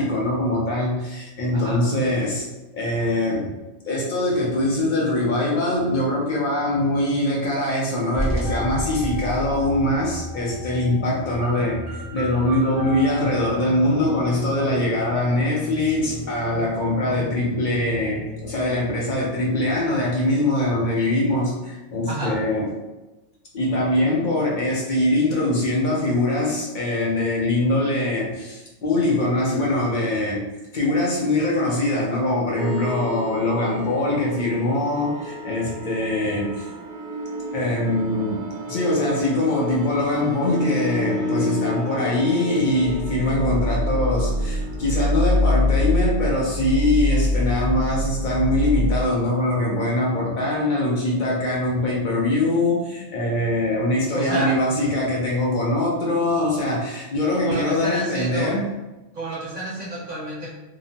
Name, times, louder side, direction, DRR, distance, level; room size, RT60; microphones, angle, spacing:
voice 1, 0.0-2.5 2.7-3.5 3.8-22.7 23.5-30.4 30.7-36.7 37.5-58.6, left 1 dB, 50° left, -4 dB, 0.7 m, -23 dB
Heroes of the Moon, 8.1-20.1, equal, 25° left, 0.3 m, -33 dB
voice 2, 22.0-22.4 54.1-54.5 57.3-58.6 59.1-60.5, right 1 dB, 45° right, -7 dB, 1.2 m, -29 dB
sound 1, 32.5-49.1, left 2 dB, 70° right, 0.9 m, -26 dB
2.9 x 2.0 x 2.7 m, 1.0 s
omnidirectional pair, 1.2 m